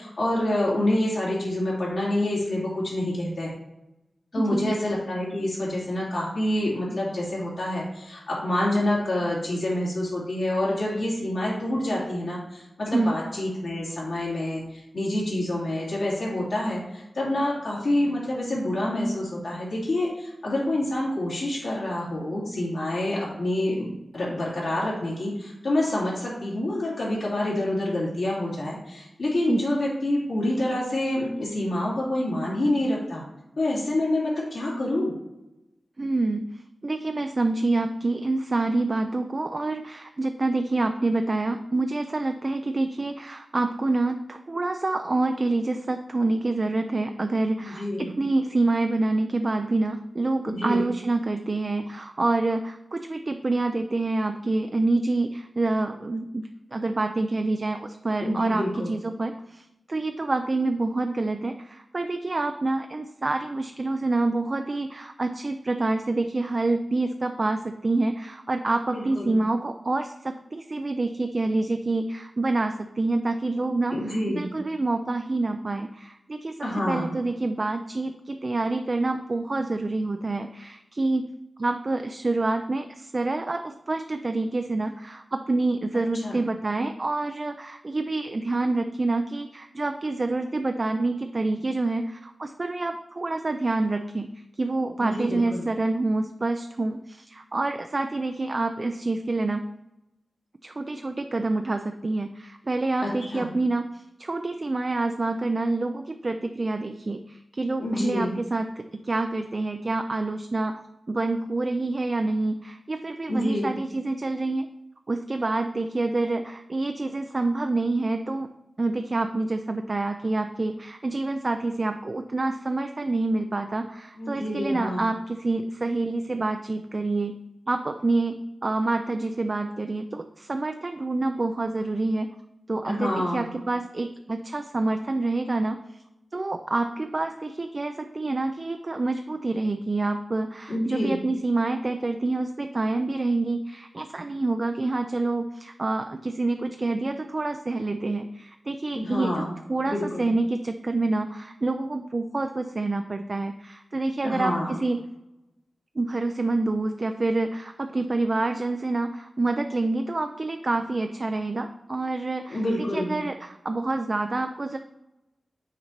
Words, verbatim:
और अ, उन्हें ये सारी चीज़ों में पड़ना नहीं है इसलिए वो कुछ नहीं कहते। तो मुझे जी। ऐसा लगता है कि इस वजह से ना काफ़ी मतलब जैसे होता है, अपमानजनक चीज़ें महसूस होती है और जब ये सीमाएँ टूट जाती है ना, मतलब हुँ। बातचीत में, समय में, निजी चीज़ों में, जब ऐसे होता है, तब ना काफ़ी मतलब ऐसे बुरा महसूस होता है। देखिए, अगर कोई इंसान कोशिश कर रहा हो सीमाएँ अपनी र बरकरार रखने की, तो मैं समझ सकती हूँ अगर कभी-कभार इधर-उधर गलतियाँ हो जाए। लेकिन जो व्यक्ति पूरी तरह से सीमाओं का कोई मान ही नहीं रखता, तो ऐसे में मैं मतलब क्या करूँ? हुँ। देखिए, मैं समझी आपकी इन सारी बातों को और जितना देखिए आपने बताया, मुझे ऐसा लगता है कि देखिए आपको ना थोड़ा-सा और कह लीजिए सख्त होने की ज़रूरत है। अगर जी, इतनी सीमाएँ बनाने के बाद भी ना लोग जी। आलोचना करते हैं और कुछ भी टिप्पणियाँ देते हैं आपके निजी अ, अगर बातें कह ली जाएँ उस पर और जी, आपकी बिल्कुल। चीज़ों पर, तो ये तो वाक़ई में बहुत गलत है। पर देखिए आप ना इन सारी मुश्किलों से ना बहुत ही अच्छे प्रकार से देखिए हल भी इसका पा सकती हैं और आप अपनी बिल्कुल। सीमाओं को और सख्ती से भी देखिए कह लीजिए कि बना सकती हैं ताकि लोग ना जी। बिल्कुल भी मौका ही ना पाएँ। देखिए सबसे पहले हाँ। तो देखिए बातचीत की तैयारी करना बहुत ज़रूरी होता है कि आप शुरुआत में सरल और स्पष्ट तरीके से ना अपनी अच्छा। ज़रूरतें बताएँ और ये भी ध्यान रखें ना कि जो आपकी ज़रूरतें बताने के तरीके जो हैं, उस पर भी आप थोड़ा-सा ध्यान रखें कि वो जी, बातें जो हैं बिल्कुल। सरल हों, स्पष्ट हों। और साथ ही देखिए आप इस चीज़ के लिए ना छोटे-छोटे कदम उठा सकती हैं। पहले आप देखिए अच्छा। अपनी ना छोटी सीमाएँ आज़मा कर ना लोगों की प्रतिक्रिया देखिए कि लोग जी। पहले आपके साथ क्या करते हैं, क्या आलोचना बंद हो रही है या नहीं, या फिर भी वही जी। सारी चीज़ें चल रही हैं। उसके बाद देखिए अगर ये चीज़ें संभव नहीं है तो अ, देखिए आपने जैसा बताया कि आपके जीवन साथी से आपको उतना समर्थन नहीं मिल पाता, तो जी, इसके लिए ना हाँ। आप किसी सहेली से बातचीत करिए, आप अपने अ, माताजी से बात करिए, तो समर्थन ढूँढना बहुत ज़रूरी है। तो अगर देखिए हाँ। आपके पास एक अच्छा समर्थन रहेगा ना, तो आपके पास देखिए कह सकती हैं ना कि एक मजबूती रहेगी। आप जो जी। भी अपनी सीमाएँ तय करती हैं, उस पे कायम भी रहेंगी। ऐसा नहीं होगा कि हाँ, चलो अ, किसी ने कुछ कह दिया तो थोड़ा सह लेते हैं। देखिए, ये जो हाँ, थोड़ा-सा बिल्कुल। सहने के चक्कर में ना लोगों को बहुत कुछ सहना पड़ता है। तो देखिए अगर आप हाँ। किसी भरोसेमंद दोस्त या फिर अपने परिवारजन से ना मदद लेंगी तो आपके लिए काफ़ी अच्छा रहेगा। और देखिए बिल्कुल। अगर बहुत ज़्यादा आपको ज़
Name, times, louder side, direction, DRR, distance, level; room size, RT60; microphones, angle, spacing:
voice 1, 0.0-3.5 4.3-33.2 33.6-35.1 47.6-48.2 50.5-50.9 58.2-58.9 68.9-69.4 73.9-74.5 76.6-77.1 86.2-86.4 95.0-95.6 103.0-103.5 107.8-108.3 113.3-113.7 124.2-125.1 132.8-133.5 140.7-141.2 148.9-149.5 149.8-150.3 154.2-154.8 162.5-163.2, left 1 dB, 70° left, -7 dB, 2.2 m, -27 dB
voice 2, 4.4-4.7 12.9-13.2 29.5-29.6 36.0-36.5 36.8-81.3 81.6-94.3 94.6-99.7 100.6-110.8 111.1-114.7 115.1-118.5 118.8-127.4 127.7-132.3 132.7-136.0 136.3-149.4 149.7-155.0 156.0-162.6 162.9-164.8, right 2 dB, 40° right, 6 dB, 0.3 m, -27 dB
6.6 x 4.1 x 4.4 m, 0.92 s
wide cardioid pair, 100°, 0 cm